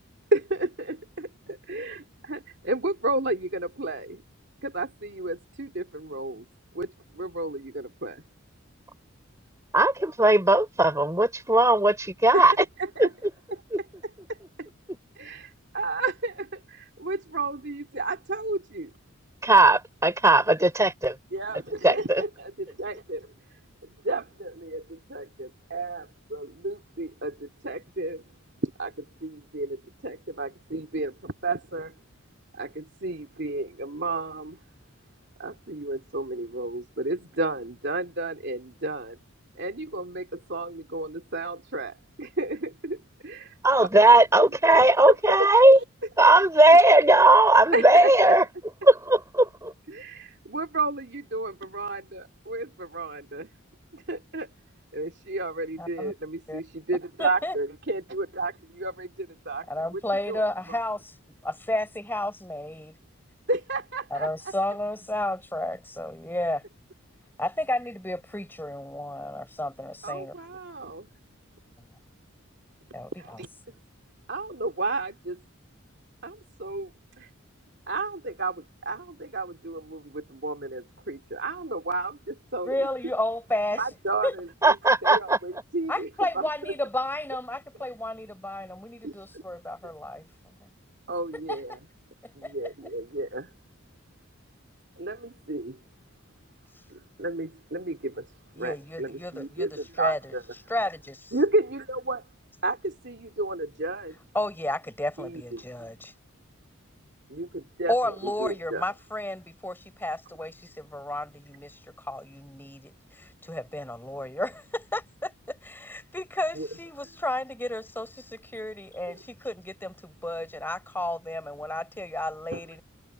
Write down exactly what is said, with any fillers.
And what role are you gonna play? Because I see you as two different roles. Which what role are you gonna play? I can play both of them. Which one? What you got? Uh, which role do you see? I told you. Cop, a cop, a detective, a Yep. detective. A detective. Definitely a detective. Absolutely a detective. I can see you being a detective. I can see you being a professor. I can see you being a mom. I see you in so many roles, but it's done, done, done, and done. And you're gonna make a song to go on the soundtrack. Oh, that okay, okay. I'm there, y'all. I'm there. What role are you doing, Veranda? Where's Veranda? And she already I don't did. Let me care. see. She did a doctor. You can't do a doctor. You already did a I doctor. done What you played doing, a, a Veranda? house, a sassy housemaid. I done sung on soundtrack. So yeah, I think I need to be a preacher in one or something, or Oh singer. wow. That would be awesome. I don't know why. I just I'm so. I don't think I would. I don't think I would do a movie with a woman as a preacher. I don't know why. I'm just so. Really, you old My fashioned. daughters, they they always tease I me can play about this. Juanita Bynum. I can play Juanita Bynum. We need to do a story about her life. Oh yeah, yeah, yeah, yeah. Let me see. Let me let me give a Yeah, stretch. you're the Let me you're the see. you're You're the the strategist. doctor. Strategist. You can. You know what? I can see you doing a judge. Oh yeah, I could definitely be a Easy. judge You could or a definitely be a lawyer. My judge. friend, before she passed away, she said, "Veronica, you missed your call. You needed to have been a lawyer." Because Yeah. she was trying to get her Social Security and she couldn't get them to budge. And I called them, and when I tell you, I laid it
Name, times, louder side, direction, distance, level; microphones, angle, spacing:
voice 1, 0.3-4.2 4.6-6.4 6.7-8.2 12.3-12.5 12.8-13.1 13.5-14.7 15.2-18.9 21.3-23.3 24.0-28.2 28.6-31.9 32.5-34.6 35.4-39.2 39.6-43.5 43.9-44.2 44.5-45.8 47.7-48.4 49.9-53.5 53.9-54.5 54.9-60.8 63.5-64.5 70.0-71.1 73.2-73.7 74.3-75.4 76.2-76.9 77.2-77.3 77.9-83.1 83.7-86.8 89.0-89.2 91.1-91.9 92.3-93.5 95.0-95.8 96.9-98.3 98.6-100.4 101.3-102.2 102.6-104.2 105.2-105.6 107.3-108.9 116.5-116.8 119.1-119.2 122.5-122.6, right 2 dB, 50° right, 2.8 m, -32 dB
voice 2, 9.7-12.5 19.4-21.1 21.8-21.9 43.6-45.8 46.2-48.4 48.8-49.7 84.6-85.4, right 2 dB, 15° right, 4.6 m, -18 dB
voice 3, 55.8-56.1 56.5-56.6 57.2-57.6 59.7-61.1 61.4-62.9 64.1-66.6 67.4-70.3 72.9-73.4 82.7-83.8 84.2-84.3 85.9-90.3 91.5-91.6 92.4-92.5 98.6-99.7 100.0-100.3 100.7-101.3 104.3-106.1 107.9-122.8, left 1 dB, 10° left, 6.1 m, -32 dB
head